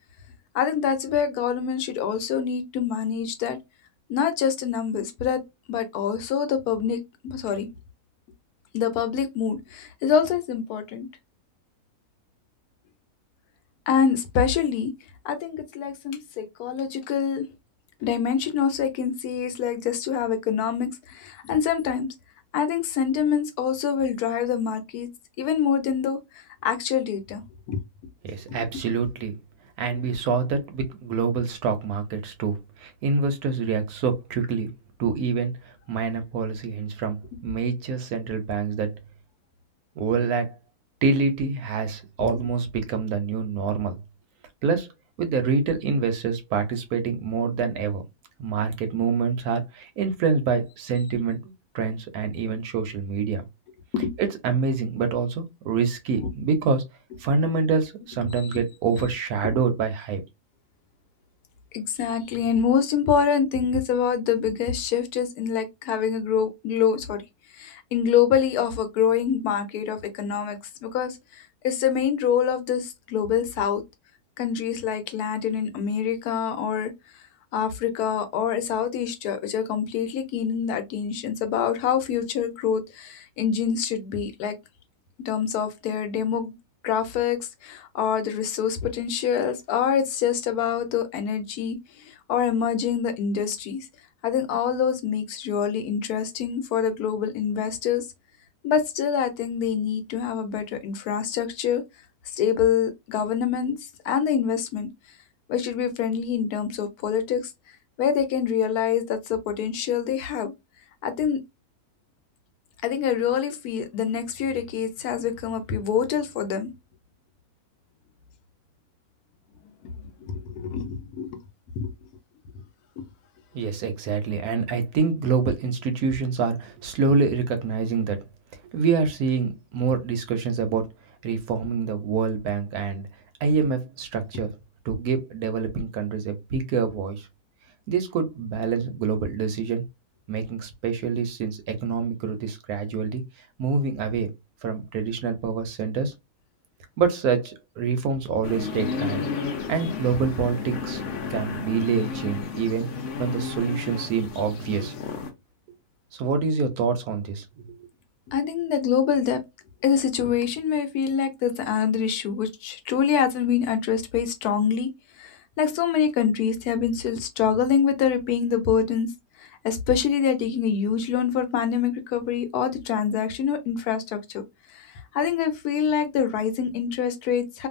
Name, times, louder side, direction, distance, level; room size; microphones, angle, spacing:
voice 1, 0.5-3.6 4.1-5.4 5.7-7.7 8.7-11.1 13.9-14.9 15.2-17.5 18.0-22.1 22.5-25.1 25.4-27.4 27.7-27.8 28.5-28.6 53.9-54.1 56.2-56.3 59.4-59.5 61.7-67.2 67.5-73.8 74.4-76.9 77.5-84.6 85.2-86.5 86.8-91.8 92.1-93.9 94.2-98.1 98.6-101.8 102.3-103.8 104.0-104.9 105.5-107.4 108.0-110.5 111.0-111.4 112.8-116.7 120.0-121.4 121.8-121.9 149.8-149.9 158.3-159.4 159.8-164.9 165.2-169.1 169.4-174.4 174.7-177.7, left 7 dB, 90° left, 1.1 m, -25 dB
voice 2, 28.2-29.4 29.8-34.7 35.0-38.9 40.0-40.5 41.0-44.0 44.6-44.9 45.2-48.0 48.4-53.4 54.2-56.8 57.2-60.2 123.5-128.2 128.7-130.9 131.2-133.1 133.4-134.5 134.8-137.3 137.9-139.8 140.3-143.2 143.6-144.3 144.6-146.1 147.0-149.3 149.7-151.0 151.3-152.9 153.2-155.0 156.1-157.9, right 5 dB, 80° right, 1.2 m, -26 dB
sound 1, 148.4-155.3, left 5 dB, 60° left, 0.9 m, -32 dB
2.6 x 2.5 x 2.5 m
omnidirectional pair, 1.6 m